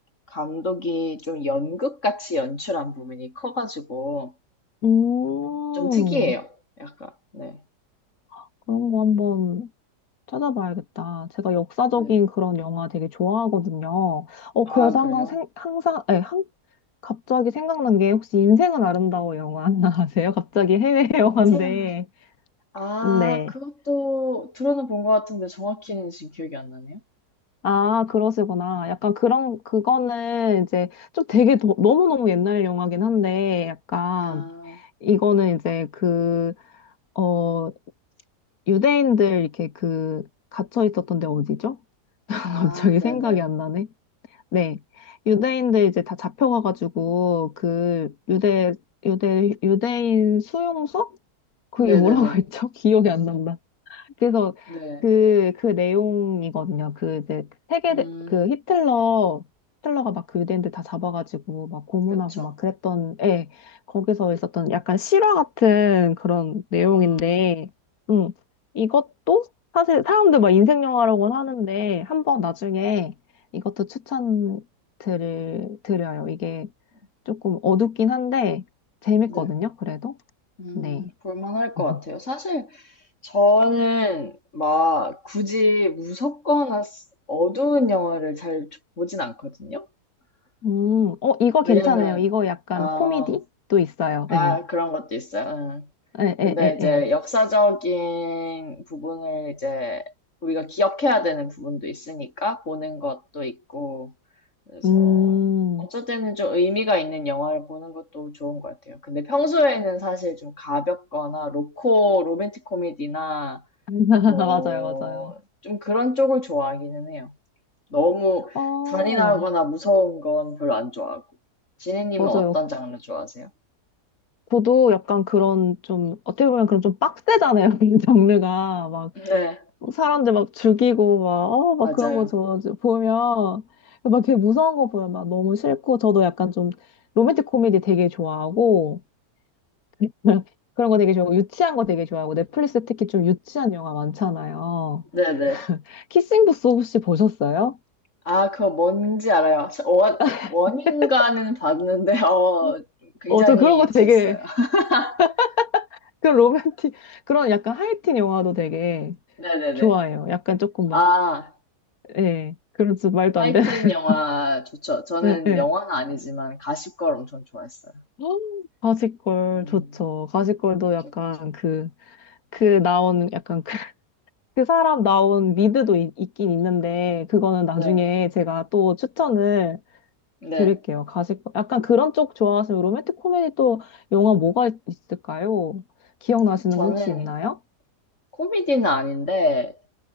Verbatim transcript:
감독이 좀 연극같이 연출한 부분이 커가지고 좀 음, 특이해요. 약간, 네. 그런 거 한번 찾아봐야겠다. 제가 네. 역사적인 그런 영화 되게 좋아하거든요. 어, 아, 그래서 항상, 그래요? 생, 항상, 네, 한, 갑자기 생각난 게 혹시 인생은 아름다워 영화 안 아세요? 갑자기 해외 인생은, 영화인데. 아, 네. 그것도 들어는 본 것 같은데 정확히는 지금 기억이 안 나네요. 아, 그러시구나. 약간 그런, 그거는 이제 좀 되게 더- 너무너무 옛날 영화긴 한데, 약간, 아, 이거는 이제 그, 어, 유대인들 이렇게 그, 갇혀 있었던 데 어디죠? 아, 갑자기 생각이 네네. 안 나네. 네. 유대인들 이제 다 잡혀가가지고, 그, 유대, 유대, 유대인 수용소? 그게 뭐라고 네네네. 했죠? 기억이 안 난다. 그래서 네. 그, 그 내용이거든요. 그 이제 세계, 그 음, 히틀러, 히틀러가 막 그 유대인들 다 잡아가지고 막 고문하고 막 그쵸. 그랬던, 예, 거기서 있었던 약간 실화 같은 그런 음, 내용인데, 음, 이것도 사실 사람들 막 인생 영화라고는 하는데, 한번 나중에 이것도 추천 드릴, 드려요. 이게 조금 어둡긴 한데, 네. 재밌거든요, 그래도. 네. 음, 볼만할 것 같아요. 사실 저는 막 굳이 무섭거나 스- 어두운 영화를 잘 보진 않거든요. 음, 어, 이거 괜찮아요. 왜냐면, 이거 약간 어, 코미디도 있어요. 네. 아, 그런 것도 있어요. 응. 네, 네, 근데 네, 네. 이제 역사적인 부분을 이제 우리가 기억해야 되는 부분도 있으니까 보는 것도 있고, 그래서 음, 어쩔 때는 좀 의미가 있는 영화를 보는 것도 좋은 것 같아요. 근데 평소에는 사실 좀 가볍거나 로코, 로맨틱 코미디나 맞아요, 맞아요. 뭐 좀 그런 쪽을 좋아하기는 해요. 너무 어, 잔인하거나 무서운 건 별로 안 좋아하고. 지니님은 맞아요. 어떤 장르 좋아하세요? 저도 약간 그런 좀, 어떻게 보면 그런 좀 빡세잖아요. 그 장르가. 막, 네, 사람들 막 죽이고, 막, 어, 막 그런 거 맞아요. 좋아, 보면, 막 되게 무서운 거 보면 막 너무 싫고, 저도 약간 좀 로맨틱 코미디 되게 좋아하고, 그런 거 되게 좋아하고, 유치한 거 되게 좋아하고, 넷플릭스 특히 좀 유치한 영화 많잖아요. 네네. 키싱 부스 혹시 보셨어요? 아, 그거 뭔지 알아요. 원, 원인가는 봤는데, 어, 어, 저 그런 굉장히 거 되게, 유치했어요. 그런 로맨틱, 그런 약간 하이틴 영화도 되게 네네네. 좋아해요. 약간 조금 막, 아, 예, 그런 좀 말도 안 되는. 하이틴 영화 좋죠. 예, 저는 예. 영화는 아니지만 가십걸 엄청 좋아했어요. 가시걸 음, 좋죠. 가시걸도 그쵸, 그쵸. 약간 그, 그 나온 약간 그, 그 사람 나온 미드도 있, 있긴 있는데, 그거는 네, 나중에 제가 또 추천을 네. 드릴게요. 가시걸. 약간 그런 쪽 좋아하시면 로맨틱 코미디 또 영화 뭐가 있- 있을까요? 기억나시는 거 혹시 저는 있나요? 코미디는 아닌데,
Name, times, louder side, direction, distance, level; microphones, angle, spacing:
voice 1, 0.3-4.3 5.7-6.5 6.8-7.6 12.0-12.1 14.7-15.3 21.4-21.9 22.7-27.0 34.2-34.8 42.4-43.4 51.8-52.4 54.7-55.0 57.9-58.5 62.1-62.5 66.9-67.3 79.3-79.5 80.6-82.7 83.2-87.0 87.3-88.7 89.0-89.9 91.6-92.2 92.7-93.3 94.3-95.9 96.4-100.1 100.4-104.1 104.7-105.2 105.8-113.6 114.3-117.3 117.9-118.6 118.9-121.2 121.8-123.5 129.2-129.6 131.8-132.3 145.1-145.7 148.3-150.2 150.5-152.8 153.2-155.2 159.4-159.9 160.9-161.5 163.4-168.0 169.6-169.9 177.8-178.0 180.4-180.7 186.8-187.3 188.4-189.8, left 2 dB, 45° left, 4.6 m, -24 dB
voice 2, 4.8-6.3 8.3-9.7 10.3-16.4 17.0-22.1 23.0-23.5 27.6-36.5 37.2-37.7 38.7-41.8 42.3-43.9 44.5-48.8 49.0-51.1 51.7-53.6 53.9-59.4 59.8-67.7 68.1-68.3 68.8-69.5 69.7-73.1 73.5-74.6 75.0-76.7 77.3-78.6 79.0-80.1 80.7-81.1 81.8-82.0 90.6-93.4 93.7-94.6 96.1-97.0 104.8-105.9 113.9-115.3 118.6-119.4 122.2-122.6 124.5-129.3 129.9-136.8 137.2-139.0 140.0-140.4 140.8-145.0 145.5-147.8 150.2-150.5 150.9-151.1 152.6-152.7 153.3-154.4 155.2-159.2 159.8-161.0 162.1-164.2 165.2-165.6 168.2-173.9 174.6-179.8 180.6-185.8 186.2-187.6, left 7 dB, 60° left, 1.7 m, -21 dB
omnidirectional pair, 1.8 m